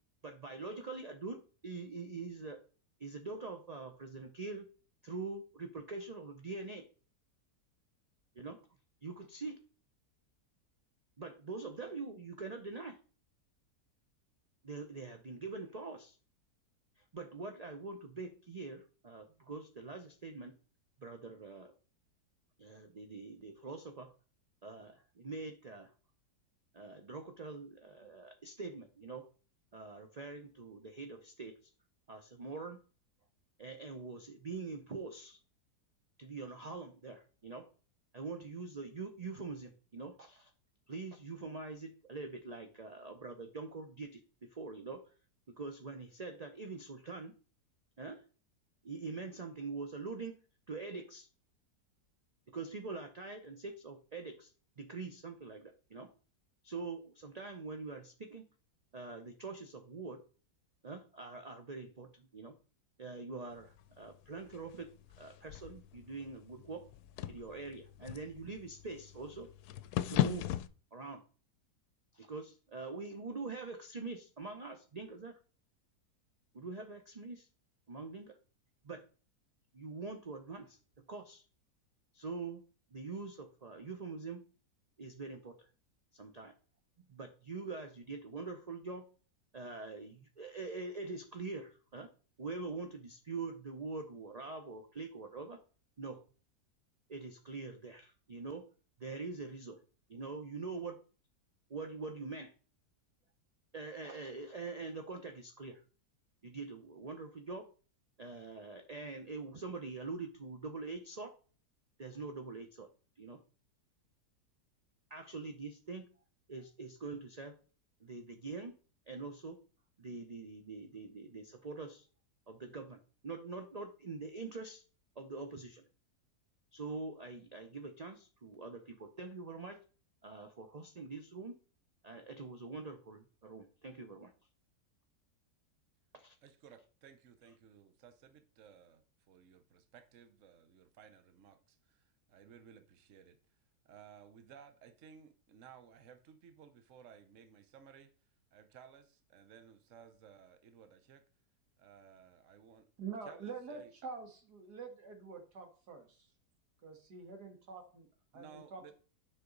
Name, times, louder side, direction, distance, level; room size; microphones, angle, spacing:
voice 1, 0.2-2.6 3.0-4.7 5.0-6.9 8.3-8.6 9.0-9.6 11.2-13.0 14.6-16.2 17.0-20.5 21.0-21.7 22.6-24.1 24.6-25.9 26.7-29.3 29.7-31.7 32.1-32.8 33.6-35.4 36.2-37.7 38.1-40.5 40.9-45.1 45.5-47.3 48.0-48.2 48.8-50.4 50.7-51.3 52.5-56.1 56.6-58.4 58.9-60.2 60.8-62.5 63.0-64.9 65.2-66.9 67.3-69.5 70.1-70.6 70.9-71.2 72.1-75.4 76.5-77.5 77.9-78.4 78.8-79.1 79.7-80.8 81.1-81.5 82.1-82.6 82.9-84.4 85.0-85.7 86.1-86.5 87.1-89.1 89.5-92.1 92.4-95.6 96.0-96.2 97.1-98.7 99.0-99.8 100.1-101.0 101.7-102.5 103.7-105.8 106.4-107.7 108.2-111.4 112.0-112.9 113.2-113.4 115.1-116.0 116.5-117.5 118.0-118.8 119.1-119.6 120.0-122.1 122.5-124.8 125.2-125.8 126.7-129.8 130.2-131.6 132.0-134.3 136.2-136.4, right 3 dB, 35° right, 0.6 m, -44 dB
sound 1, 63.6-70.7, left 13 dB, 75° left, 1.1 m, -39 dB
voice 2, 136.4-143.4 143.8-148.1 148.5-151.2 151.8-153.9 158.3-158.9, right 8 dB, 55° right, 1.2 m, -58 dB
voice 3, 153.0-156.2 156.8-158.0 158.3-158.9, right 5 dB, 75° right, 2.3 m, -46 dB
10.0 x 6.1 x 3.9 m
omnidirectional pair, 1.7 m